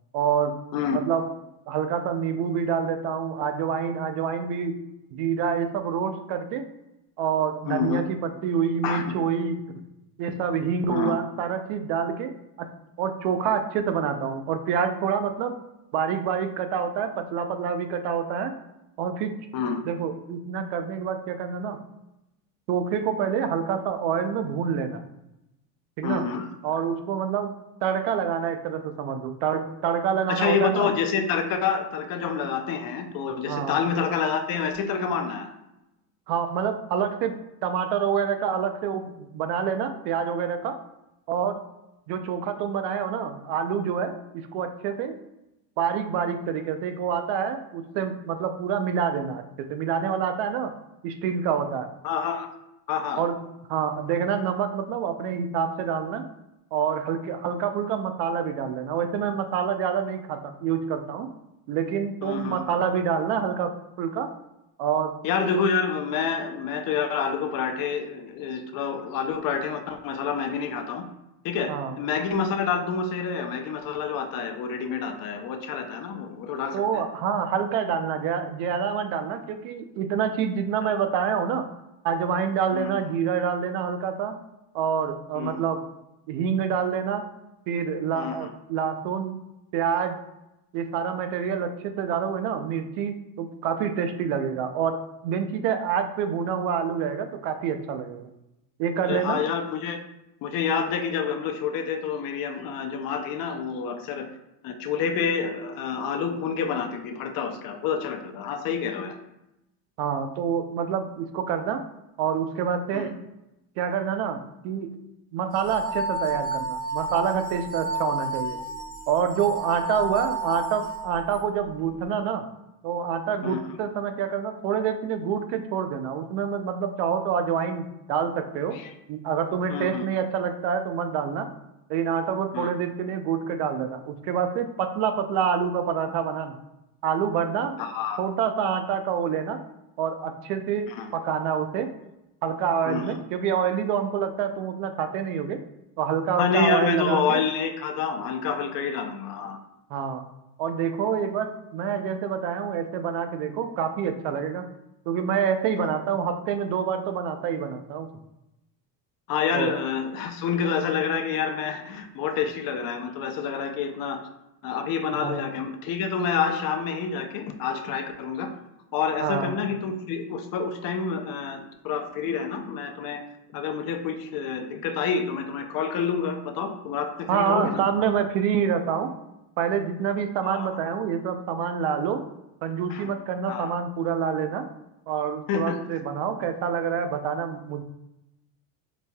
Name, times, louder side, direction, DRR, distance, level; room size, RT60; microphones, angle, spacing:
voice 1, 0.1-0.6 0.9-1.3 1.7-4.8 5.1-6.6 7.2-9.6 10.2-12.3 12.6-12.7 13.0-15.5 15.9-18.5 19.0-19.3 19.8-21.8 22.7-25.0 26.0-26.2 26.6-27.5 27.8-30.9 33.5-33.8 36.3-40.8 41.3-41.6 42.1-45.2 45.8-49.4 49.7-50.7 51.0-51.9 53.2-53.4 53.7-56.2 56.7-61.3 61.7-64.3 64.8-65.2 71.7-71.9 76.7-81.7 82.0-84.4 84.7-85.9 86.3-87.3 87.7-89.4 89.7-90.2 90.7-98.3 98.8-99.4 110.0-111.8 112.2-113.1 113.8-115.0 115.3-118.6 119.1-122.4 122.8-128.8 129.1-131.5 131.9-136.6 137.0-137.8 138.2-139.6 140.0-141.9 142.4-145.6 146.0-147.4 149.9-150.2 150.6-154.7 155.1-158.1 159.5-159.7 165.2-165.4 169.2-169.6 177.3-179.1 179.6-182.2 182.6-184.7 185.1-187.8, right 7 dB, 75° right, 8 dB, 0.6 m, -27 dB
voice 2, 7.7-8.0 8.8-9.2 10.9-11.1 19.5-19.8 26.0-26.5 30.3-35.5 52.0-52.5 52.9-53.2 62.2-62.8 65.2-71.1 71.4-77.0 80.8-80.9 82.7-83.0 85.3-85.6 88.1-88.5 99.0-100.0 100.4-104.3 104.6-109.2 112.9-113.1 123.4-123.6 128.7-128.9 129.7-130.0 132.5-132.7 137.8-138.2 140.9-141.1 142.9-143.1 146.4-149.6 155.8-155.9 159.3-164.2 164.6-168.5 168.9-173.2 173.5-177.9 180.4-180.7 182.9-183.1 183.5-183.7 185.5-185.8, left 6 dB, 55° left, 5 dB, 0.5 m, -28 dB
sound 1, 115.5-121.4, right 2 dB, 20° left, 1.0 m, -31 dB
5.0 x 2.6 x 2.2 m, 0.89 s
cardioid pair, 115°, 43 cm